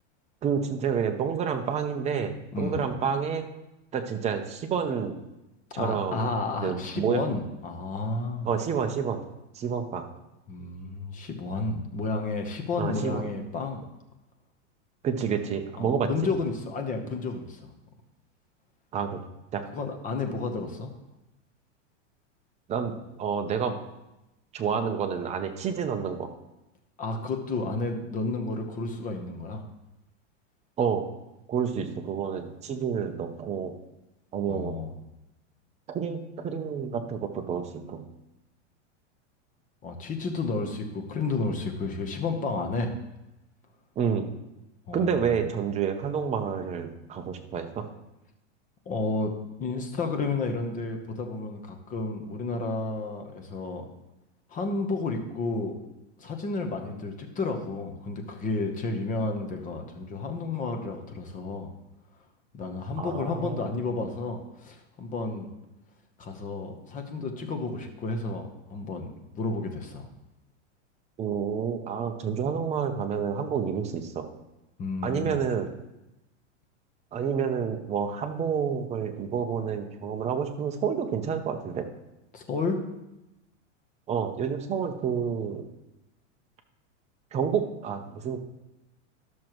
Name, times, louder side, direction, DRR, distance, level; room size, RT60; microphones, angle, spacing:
voice 1, 0.4-3.5 3.9-5.1 5.7-6.3 6.6-7.2 8.5-9.2 9.5-10.0 12.8-13.3 15.0-16.3 18.9-19.2 19.5-19.6 22.7-23.8 24.5-26.3 30.8-31.0 31.5-33.8 34.3-34.7 35.9-38.1 44.0-44.3 44.9-47.8 63.0-63.8 71.2-74.3 75.0-75.7 77.1-81.9 84.1-85.7 87.3-88.4, right 7 dB, 20° right, 5 dB, 0.6 m, -29 dB
voice 2, 2.5-2.8 5.8-8.5 10.5-13.8 15.8-17.7 19.7-20.9 27.0-29.6 34.5-35.0 39.8-42.9 44.9-45.4 48.9-49.3 49.6-53.8 54.5-55.8 56.2-61.7 62.5-65.5 66.2-69.1 69.3-70.1 74.8-75.4 82.3-82.8, left 3 dB, 20° left, 4 dB, 0.9 m, -31 dB
12.5 x 6.3 x 3.0 m, 0.95 s
supercardioid pair, 145°, 37 cm